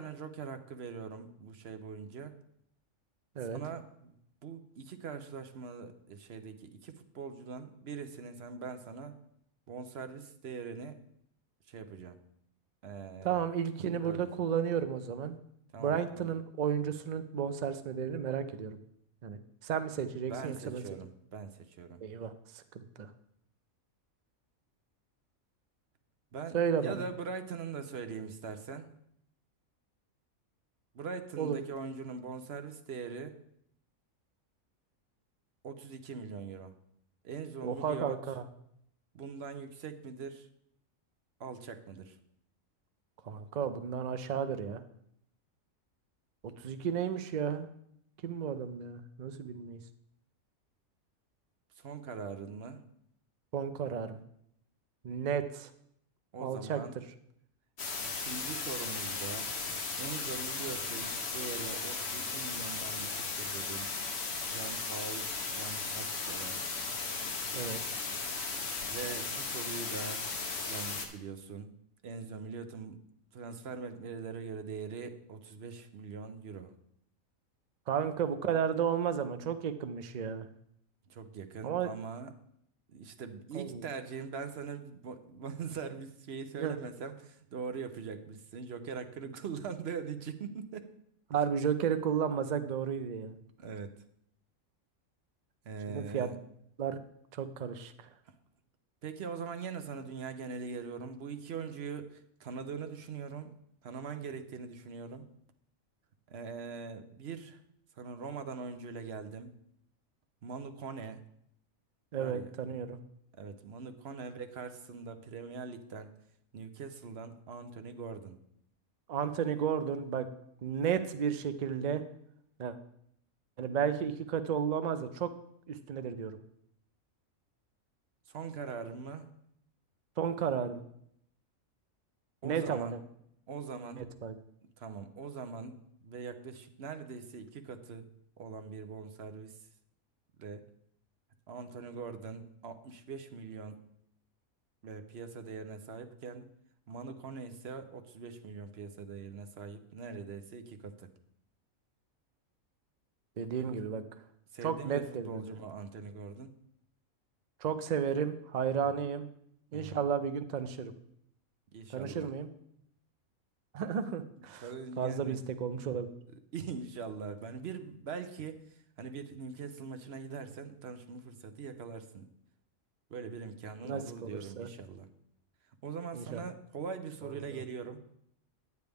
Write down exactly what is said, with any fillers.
tane Joker hakkı veriyorum bu şey boyunca. Evet. Sana bu iki karşılaşma e, şeydeki iki futbolcudan birisinin sen ben sana bonservis değerini şey yapacağım. Ee, Tamam, ilkini burada Söyleyeyim. kullanıyorum o zaman. Tamam mı? Brighton'ın oyuncusunun bonservis bedelini merak ediyorum. Yani sen mi seçeceksin Ben yoksa ben seçeyim? seçiyorum. Ben seçiyorum. Eyvah, sıkıntı. Ben Söyle ya da bana. Brighton'ın da söyleyeyim istersen. Olur. Brighton'daki oyuncunun bonservis değeri otuz iki milyon euro. Enzo Oha kanka. Williot bundan yüksek midir, alçak mıdır? Kanka bundan aşağıdır ya. otuz iki neymiş ya? Kim bu adam ya? Nasıl bilmeyiz? Son kararın mı? Son kararım. Net. O zaman Alçaktır. ikinci sorumuzda Enzo Williot'un değeri otuz iki milyondan düşük dedim. Van Gaal, Van Gaal Evet. ve bu soruyu da yanlış biliyorsun. Enzo Williot'un transfer beklentilere göre değeri otuz beş milyon euro. Kanka bu kadar da olmaz ama çok yakınmış ya. Çok yakın Ama ama işte ilk Allah. tercihim ben sana bo- bonservis şeyi söylemesem doğru yapacakmışsın. Joker hakkını kullandığın için. Harbi Joker'i kullanmasak doğruydu ya. Evet. Şimdi Ee, fiyatlar çok karışık. peki o zaman yine sana dünya geneli geliyorum. Bu iki oyuncuyu tanıdığını düşünüyorum. Tanıman gerektiğini düşünüyorum. Ee, bir sana Roma'dan oyuncuyla geldim. Manu Kone. Yani Evet, tanıyorum. evet, Manu Kone ve karşısında Premier Lig'den Newcastle'dan Anthony Gordon. Anthony Gordon bak, net bir şekilde, ha, yani belki iki katı olamaz da çok üstündedir diyorum. Son kararım mı? Son kararım. O Net ama zaman o zaman net bak. tamam, o zaman ve yaklaşık neredeyse iki katı olan bir bonservisle Anthony Gordon altmış beş milyon ve piyasa değerine sahipken Manu Kone ise otuz beş milyon piyasa değerine sahip, neredeyse iki katı. Dediğim gibi bak. Çok Sevdiğim bir net futbolcu mu dedim. Anthony Gordon? Çok severim, hayranıyım. Hı hı. İnşallah bir gün tanışırım. Tanışır İnşallah. mıyım? Tabii Fazla bir yani istek olmuş olabilir. inşallah. Ben bir belki hani bir Newcastle maçına gidersen tanışma fırsatı yakalarsın. Böyle bir imkanın Nasip olur diyorum olursa inşallah. O zaman inşallah. sana kolay bir soruyla geliyorum.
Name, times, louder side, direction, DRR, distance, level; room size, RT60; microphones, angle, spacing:
voice 1, 0.0-2.3 3.4-4.2 4.4-9.1 9.7-11.0 11.7-12.2 12.8-13.4 14.0-14.3 15.7-16.3 20.3-22.0 26.3-28.9 30.9-33.3 35.6-36.8 37.2-38.2 39.1-40.5 41.4-42.2 51.8-52.8 56.3-57.0 58.0-59.5 60.0-63.9 64.4-66.6 68.9-70.3 70.7-71.7 72.0-73.0 73.3-76.7 81.1-82.3 82.9-90.9 93.6-93.9 95.6-96.4 98.3-98.4 99.0-103.6 103.8-105.3 106.3-107.6 108.0-109.5 110.4-111.2 112.2-112.5 113.3-116.1 116.5-118.4 128.3-129.3 132.4-132.9 133.5-134.1 134.8-135.8 136.0-138.1 138.4-139.6 140.4-140.6 141.5-143.8 144.8-146.5 146.9-151.1 153.6-153.7 154.5-156.5 159.7-160.0 161.7-162.3 164.6-165.4 166.5-168.6 169.0-172.3 173.1-175.1 175.8-178.0, right 5 dB, 55° right, 8 dB, 0.9 m, -42 dB
voice 2, 13.2-15.3 15.8-18.8 19.2-20.8 22.0-23.1 26.5-27.0 31.4-31.6 37.6-38.4 43.2-44.8 46.4-47.7 48.2-49.8 53.5-54.2 55.0-55.7 56.4-57.0 67.5-67.8 77.9-80.5 81.6-81.9 83.5-83.8 86.5-86.8 91.3-93.4 95.9-96.3 96.8-97.0 97.3-98.1 112.1-113.0 119.1-120.3 120.6-122.0 122.6-122.8 123.6-125.3 125.7-126.4 130.2-130.8 132.4-133.0 134.0-134.4 153.4-154.0 154.6-155.5 157.6-159.3 159.7-160.9 161.9-162.5 163.7-164.7 165.0-166.1 173.8-174.7 176.1-176.4 177.2-177.6, right 8 dB, 75° right, 10 dB, 0.4 m, -33 dB
sound 1, 57.8-71.1, left 4 dB, 50° left, 1.3 m, -36 dB
9.5 x 9.2 x 3.5 m, 0.72 s
omnidirectional pair, 1.5 m